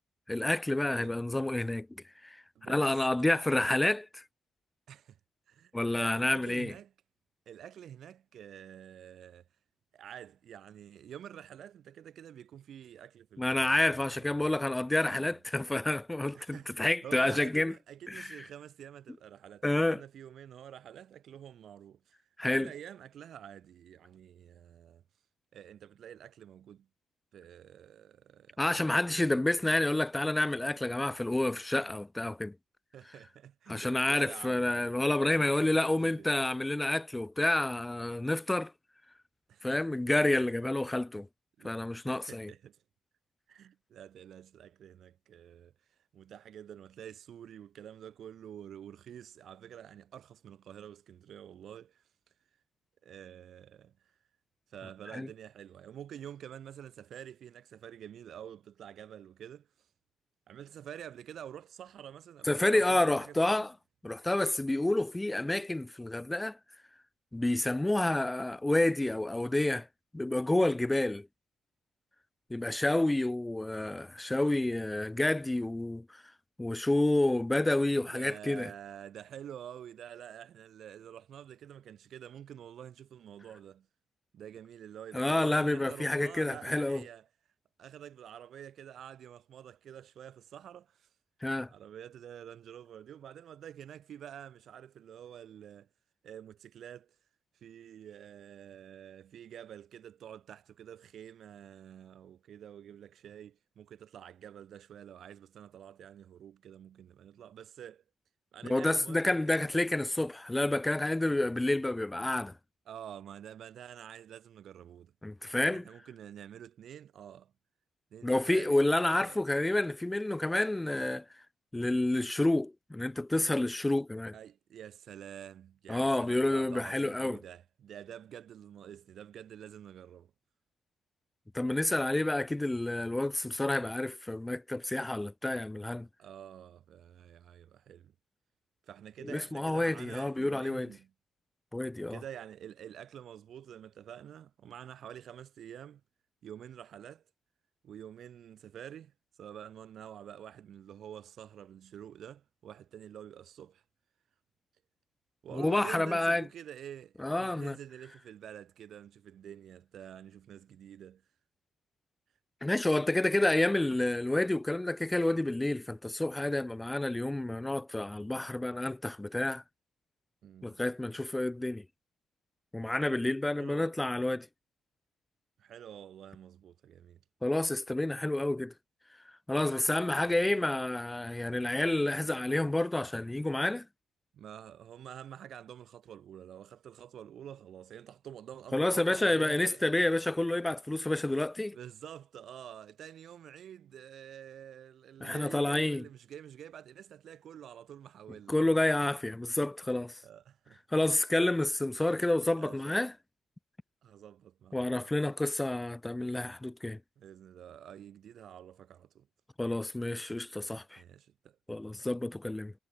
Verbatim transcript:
الاكل بقى هيبقى نظامه ايه هناك؟ هل انا اقضيها في الرحلات ولا هنعمل الاكل ايه؟ هناك الاكل هناك آه، عادي يعني. يوم الرحلات انت كده كده بيكون في اكل في ما انا ال- في عارف عشان كده الفندق. بقول لك هنقضيها رحلات فقلت انت ضحكت هو عشان اكيد كده. اكيد مش الخمس ايام هتبقى رحلات، احنا آه، قلنا في يومين هو رحلات اكلهم معروف. باقي حلو. الايام اكلها عادي يعني. آه، آه، انت بتلاقي الاكل موجود في اه عشان ما حدش في يدبسنا يعني يقول لك تعالى نعمل اكل يا جماعه في الاوضه في الشقه وبتاع وكده. عشان لا يا عارف عم. آه، الولا ابراهيم هيقول لي لا قوم انت اعمل لنا اكل وبتاع آه، نفطر. فاهم الجاريه اللي جابها له خالته. فانا مش ناقصه يعني. لا تقلقش، الأكل هناك آه، متاح جدا، وتلاقي السوري والكلام ده كله ور- ورخيص على فكرة، يعني أرخص من القاهرة واسكندرية والله. آه، ف- فلا حلو. الدنيا حلوة يعني. ممكن يوم كمان مثلا سفاري، في هناك سفاري جميل قوي، بتطلع جبل وكده. عملت سفاري قبل كده او رحت صحراء مثلا قبل كده، سفاري او اه عملت حاجة زي كده؟ رحتها رحتها بس بيقولوا في اماكن في الغردقه بيسموها وادي او اوديه بيبقى جوه الجبال. بيبقى شوي وشوي جدي و- وشو بدوي وحاجات كده. ده ده حلو قوي ده. لا احنا اللي اللي رحناه قبل كده ما كانش كده، ممكن والله نشوف الموضوع ده. ده جميل اللي هو يبقى اه كده، لا لان بيبقى احنا في حاجات رحناه كده لا حلوه يعني قوي. هي اخدك بالعربيه كده، قعد يمخمضك كده شويه في الصحراء. ها. عربيات اللي هي رانج روفر دي، وبعدين وداك هناك في بقى مش عارف اللي هو الموتوسيكلات، في آه، في جبل كده تقعد تحته كده في خيمة وكده، ويجيب لك شاي. ممكن تطلع على الجبل ده شوية لو عايز، بس أنا طلعت يعني هروب كده، ممكن نبقى نطلع بس. بعدين هو ده يعني ده المهم كان ده كانت ليه كان الصبح اللي انا بكلمك عليه ده بيبقى بالليل بقى بيبقى قاعده. اه، ما ده ما ده أنا عايز لازم نجربه ده. انت يعني فاهم. احنا ممكن نعمله اتنين، اه اتنين لو في سفاري واللي انا عارفه و تقريبا ان في منه كمان آه، لل- للشروق ان انت بتسهر للشروق كمان. أي يا سلام يا اه سلام، بيقولوا ده بيبقى الله حلو حلو قوي. ده ده ده بجد اللي ناقصني، ده بجد اللي لازم نجربه. طب ما نسأل عليه بقى اكيد ال- الواد السمسار هيبقى عارف مكتب سياحه ولا بتاع يعملها لنا. اه ف- هيبقى حلو. فاحنا كده اسمه احنا اه كده وادي معانا اه بيقولوا عليه يومين. وادي. وادي كده اه. يعني ال- الاكل مظبوط زي ما اتفقنا، ومعانا حوالي خمس ايام. يومين رحلات ويومين سفاري، سواء بقى نقعد نوع بقى، واحد من اللي هو السهرة بالشروق ده، وواحد تاني اللي هو بيبقى الصبح. واربع ايام وبحر ده بقى نسيبه عادي. كده ايه، اه ن- ن- ننزل نلف في البلد كده، نشوف الدنيا بتاع، نشوف ناس جديدة. ماشي. هو انت كده كده ايام ال- الوادي والكلام ده كده كده الوادي بالليل فانت الصبح عادي يبقى معانا اليوم نقعد على البحر بقى ننتخ بتاع مم. لغايه ما نشوف ايه الدنيا. ومعانا بالليل بقى نبقى حلو. نطلع على الوادي. حلو والله، مظبوطة جميل. خلاص استبينا حلو قوي كده. خلاص بس اهم حاجه ايه ما يعني العيال احزق عليهم برضه عشان يجوا معانا. ما هم اهم حاجه عندهم الخطوه الاولى، لو اخدت الخطوه الاولى خلاص يعني، انت حطهم قدام الامر خلاص يا الواقع باشا يبقى وخليهم انستا بقى. بيه يا باشا كله يبعت فلوس يا باشا دلوقتي. بالظبط. اه تاني يوم عيد، آه اللي احنا جاي جاي واللي طالعين. مش جاي مش جاي، بعد انستا هتلاقي كله على طول محول لك كله جاي يعني. عافيه بالظبط خلاص. آه. خلاص كلم السمسار كده وظبط ماشي. معاه. هظبط معاه. واعرف لنا القصه تعمل لها حدود كام. باذن الله اي جديد هعرفك على طول. خلاص ماشي قشطه يا صاحبي. ماشي اتفقنا. خلاص ظبط وكلمني.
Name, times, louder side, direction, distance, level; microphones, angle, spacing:
voice 1, 0.3-2.4 2.7-4.2 5.7-6.7 13.4-17.7 18.1-18.4 19.6-20.0 22.4-22.7 28.6-32.5 33.7-38.7 39.6-41.3 41.6-42.5 55.1-55.3 62.5-63.7 64.0-66.6 67.3-69.9 70.1-71.3 72.5-76.1 76.6-78.7 85.1-87.0 91.4-91.7 108.6-112.5 115.2-115.8 118.2-121.2 121.7-124.3 125.9-127.4 131.5-136.1 139.2-140.9 141.7-142.2 155.5-156.5 157.2-157.8 162.6-169.6 170.6-171.8 172.7-174.5 177.4-178.7 179.5-183.9 188.7-191.8 195.2-196.0 198.5-200.2 200.9-203.1 204.7-207.0 209.6-211.0 211.7-212.7, left 1 dB, 10° left, 2.3 m, -29 dB
voice 2, 0.9-1.2 2.6-3.7 4.9-5.2 5.5-6.9 7.5-9.4 9.9-14.6 15.1-15.3 16.3-22.2 22.4-25.0 25.5-26.9 27.3-29.5 32.9-34.9 35.4-36.3 39.5-39.8 40.3-40.5 41.6-42.8 43.5-52.0 53.0-54.2 54.7-59.9 60.5-63.6 78.1-83.9 84.3-87.3 87.8-91.1 91.7-95.9 96.2-97.2 97.5-108.0 108.5-109.8 112.9-115.1 115.6-117.5 118.1-119.4 124.3-130.3 136.2-138.1 138.9-141.1 142.1-146.0 146.4-147.2 147.8-153.8 155.4-161.2 170.4-170.8 173.6-173.9 175.6-177.2 180.2-180.5 184.3-189.8 191.7-198.6 200.2-200.8 202.6-203.0 204.0-205.1 207.2-209.3 211.0-212.1, right 10 dB, 65° right, 5.2 m, -48 dB
cardioid pair, 90°, 0 cm